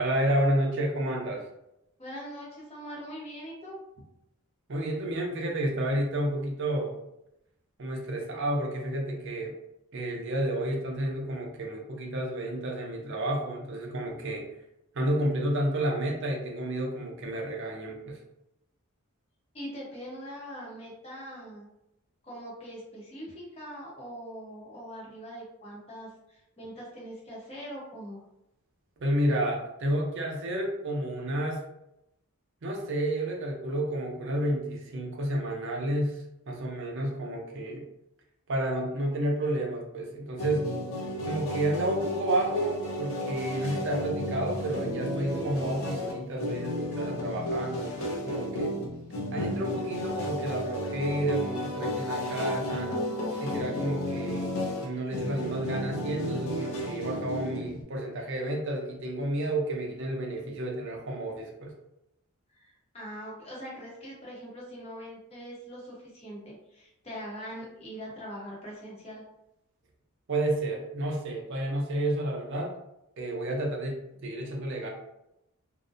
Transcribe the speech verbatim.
Hola, Eda, buenas noches, ¿cómo andas? Buenas noches, Omar. Muy bien, ¿y tú? Muy bien también, fíjate que estaba ahorita un poquito como estresado porque fíjate que el día de hoy están teniendo como que muy poquitas ventas en mi trabajo, entonces como que ando cumpliendo tanto la meta y tengo miedo como que me regañen, pues. ¿Y te piden una meta como que específica o, o arriba de cuántas ventas tienes que hacer o cómo? Pues mira, tengo que hacer como unas, no sé, yo le calculo como que unas veinticinco semanales, más o menos, como que para no, no tener problemas, pues. Entonces, como que ya estaba un poco bajo, porque no sé si te había platicado, pero ya estoy como modo oficinista, estoy desde mi casa trabajando, entonces como que ahí entra un poquito como que la flojera, como que estoy aquí en la casa, literal como que no le echo las mismas ganas y entonces como que he bajado mi porcentaje de ventas y tengo miedo que me quiten el beneficio de tener home office, pues. Ah, ok. O sea, ¿crees que, por ejemplo, si no vendes lo suficiente, te hagan ir a trabajar presencial? Puede ser, no sé, todavía no sé eso, la verdad. Eh, voy a tratar de seguir echándole ganas.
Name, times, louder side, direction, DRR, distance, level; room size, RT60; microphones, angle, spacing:
voice 1, 0.0-1.5 4.7-7.0 7.8-9.5 9.9-14.4 14.9-18.2 29.0-31.7 32.6-37.8 38.5-40.7 41.2-48.7 49.3-53.0 53.4-61.7 70.3-72.7 73.2-74.9, right 1 dB, 55° right, 0 dB, 0.5 m, -30 dB
voice 2, 2.0-3.8 19.5-21.7 22.2-28.2 62.5-69.2, equal, 30° left, -4 dB, 0.8 m, -42 dB
sound 1, 40.4-57.8, equal, 65° left, 0.5 m, -33 dB
2.6 x 2.1 x 2.5 m, 0.84 s
head